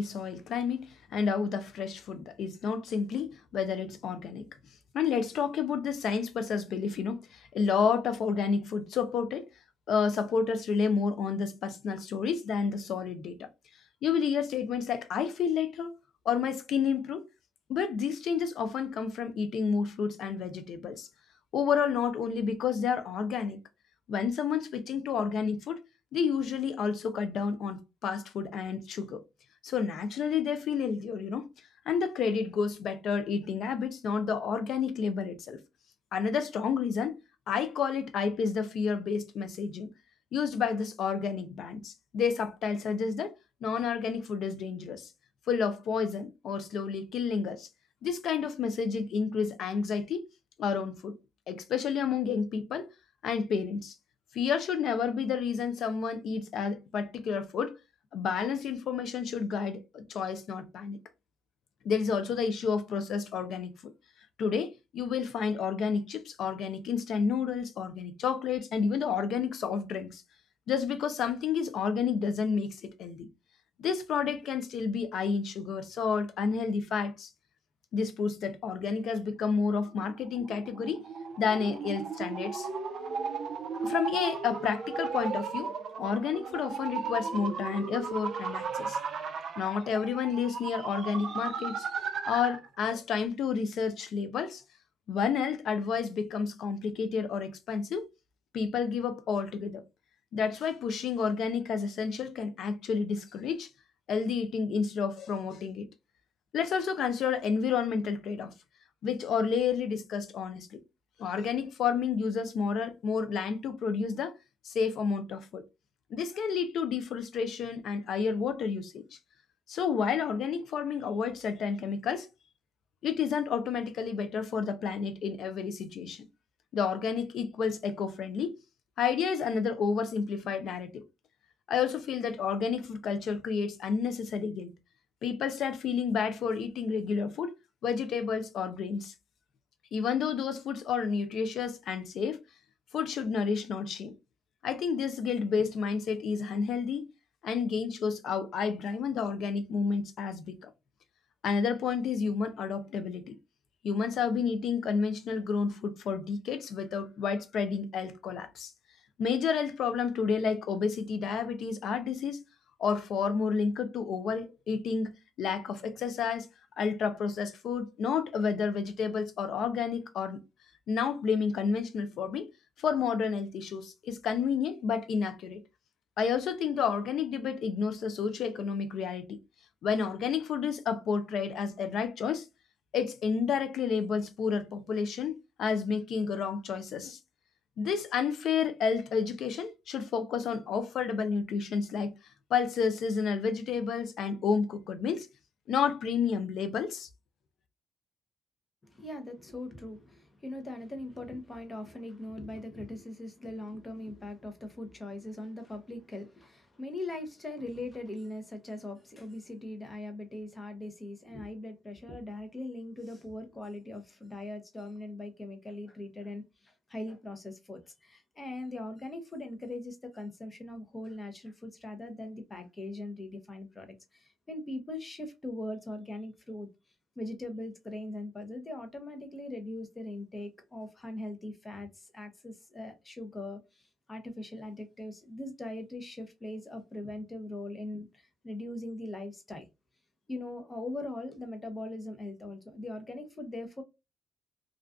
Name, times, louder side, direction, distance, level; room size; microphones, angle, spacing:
voice 1, 0.0-4.4 4.9-9.5 9.9-13.5 14.0-16.0 16.3-17.2 17.7-21.1 21.5-23.6 24.1-25.8 26.1-29.2 29.6-31.5 31.9-35.6 36.1-37.2 37.5-39.9 40.3-43.3 43.6-45.1 45.5-47.7 48.0-50.3 50.6-51.2 51.5-52.9 53.2-54.0 54.3-57.8 58.1-61.0 61.8-63.9 64.4-70.2 70.7-73.3 73.8-77.3 77.9-81.0 81.4-82.7 83.8-85.7 86.0-89.0 89.6-94.6 95.1-98.1 98.5-99.8 100.3-103.7 104.1-105.9 106.5-108.5 109.0-110.8 111.2-114.3 114.6-115.6 116.1-119.0 119.7-122.3 123.0-126.2 126.7-128.6 129.0-131.0 131.7-134.7 135.2-137.5 137.8-139.1 139.9-142.4 142.9-144.1 144.6-147.1 147.4-150.7 151.4-153.2 153.8-158.7 159.2-162.4 162.8-165.1 165.4-166.5 166.8-170.4 170.9-172.5 172.8-175.6 176.2-179.4 179.8-182.4 182.9-185.3 185.6-187.2 187.8-192.1 192.5-195.3 195.7-197.1, left 6 dB, 70° left, 0.4 m, -30 dB
sound 1, 80.0-92.7, right 5 dB, 60° right, 0.3 m, -36 dB
voice 2, 198.8-226.7 227.2-239.7 240.3-243.8, left 1 dB, 25° left, 0.6 m, -41 dB
2.4 x 2.3 x 2.3 m
cardioid pair, 90°, 0 cm